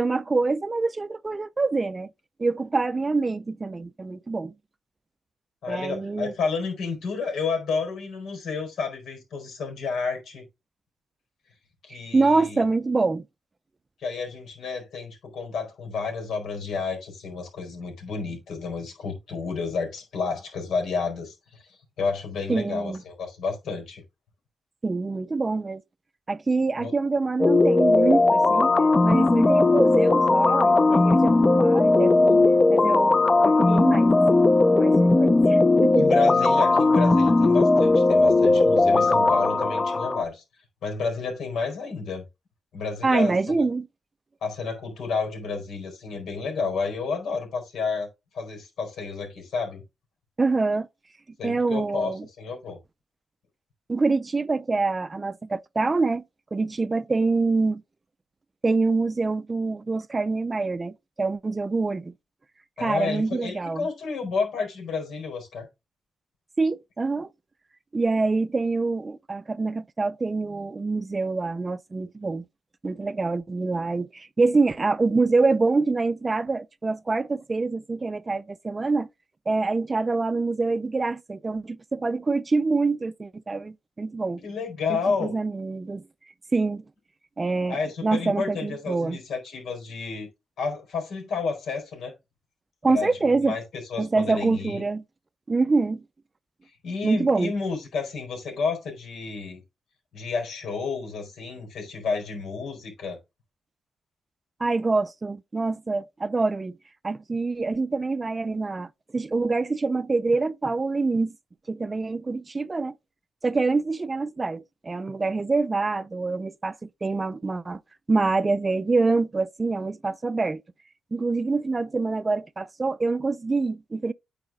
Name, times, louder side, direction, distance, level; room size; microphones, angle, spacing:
voice 1, 0.0-2.1 2.4-4.5 5.7-6.3 11.9-13.2 22.5-23.0 24.8-25.8 26.3-28.7 29.0-32.4 32.7-36.1 43.0-43.9 50.4-50.9 51.4-52.3 53.9-56.2 56.5-57.8 58.6-62.1 62.8-63.9 66.6-67.3 67.9-72.4 72.8-79.1 79.5-84.4 84.9-86.0 86.5-86.8 87.4-89.2 92.8-93.6 94.0-95.0 95.5-96.0 97.0-97.5 104.6-106.8 107.0-111.3 111.7-112.9 113.4-117.8 118.1-120.6 121.1-124.1, right 3 dB, 25° right, 0.4 m, -25 dB
voice 2, 5.6-10.4 11.8-12.6 14.0-24.0 26.8-26.9 35.9-40.4 40.8-42.2 42.7-43.7 44.4-48.1 48.3-49.8 51.4-52.1 52.4-52.8 62.8-65.7 84.4-85.3 87.7-90.3 90.6-92.1 92.9-93.6 93.9-94.8 96.8-99.6 100.1-103.2, left 4 dB, 80° left, 4.5 m, -31 dB
sound 1, 27.4-40.2, left 2 dB, 25° left, 0.6 m, -18 dB
9.2 x 4.8 x 3.6 m
cardioid pair, 105°, 0 cm